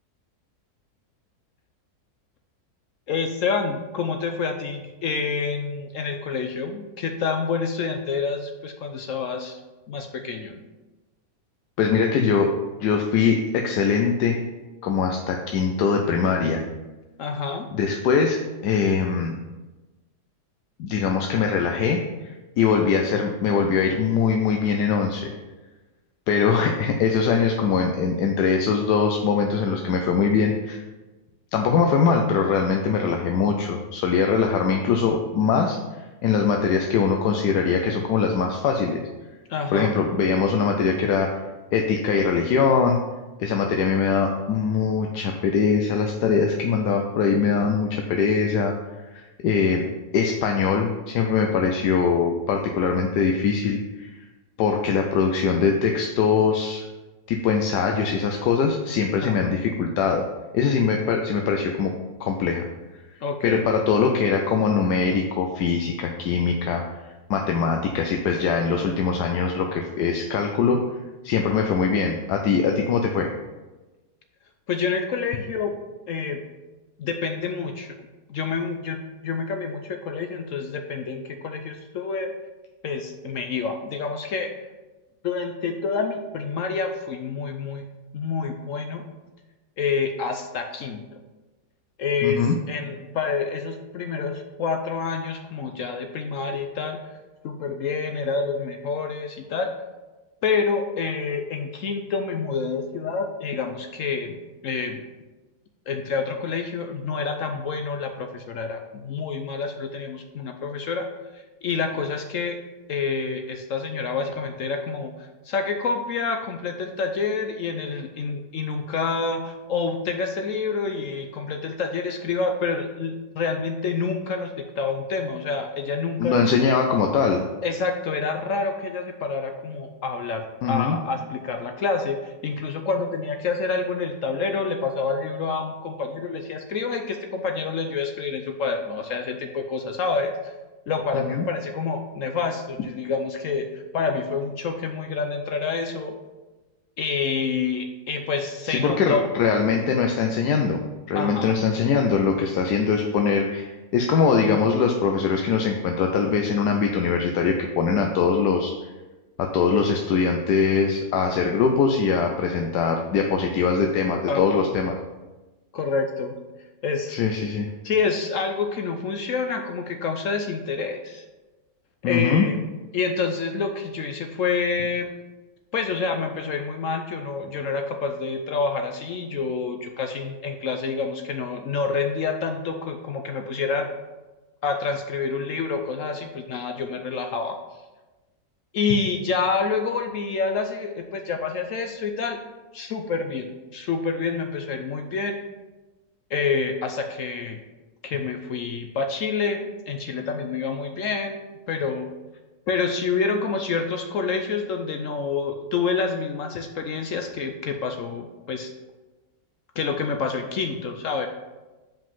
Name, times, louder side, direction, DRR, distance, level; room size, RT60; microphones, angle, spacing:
voice 1, 3.1-9.6 9.9-10.6 17.2-17.7 39.5-39.9 59.2-59.5 63.2-63.7 74.7-75.8 76.1-76.4 77.0-77.9 78.3-82.3 82.8-84.5 85.2-87.8 88.1-89.0 89.8-91.2 92.0-97.0 97.4-99.7 100.4-104.4 104.6-105.0 105.9-111.1 111.3-112.6 112.9-126.4 127.6-140.5 140.9-146.1 147.0-149.2 151.1-151.5 164.3-164.6 165.7-166.4 166.8-167.2 167.8-171.2 172.0-172.6 172.9-175.1 175.7-183.9 184.6-187.6 188.7-192.4 192.7-195.4 196.3-197.6 198.0-201.3 201.7-202.1 202.7-208.7 209.8-211.3, left 5 dB, 65° left, 5 dB, 0.8 m, -27 dB
voice 2, 11.8-12.5 12.8-14.4 14.8-16.6 17.7-18.4 18.6-19.4 20.8-25.3 26.3-30.8 31.5-35.8 36.2-39.0 39.7-41.3 41.7-43.0 43.4-48.7 49.1-49.8 50.1-54.2 54.6-56.9 57.3-60.2 60.5-61.9 62.2-62.6 63.4-66.8 67.3-70.8 71.2-73.3 92.2-92.6 126.2-127.5 130.6-131.0 141.1-141.5 148.7-150.8 151.1-158.7 159.4-164.9 167.1-167.7 172.0-172.5, left 6 dB, 90° left, 3 dB, 1.2 m, -22 dB
5.3 x 5.2 x 5.5 m, 1.1 s
omnidirectional pair, 1.7 m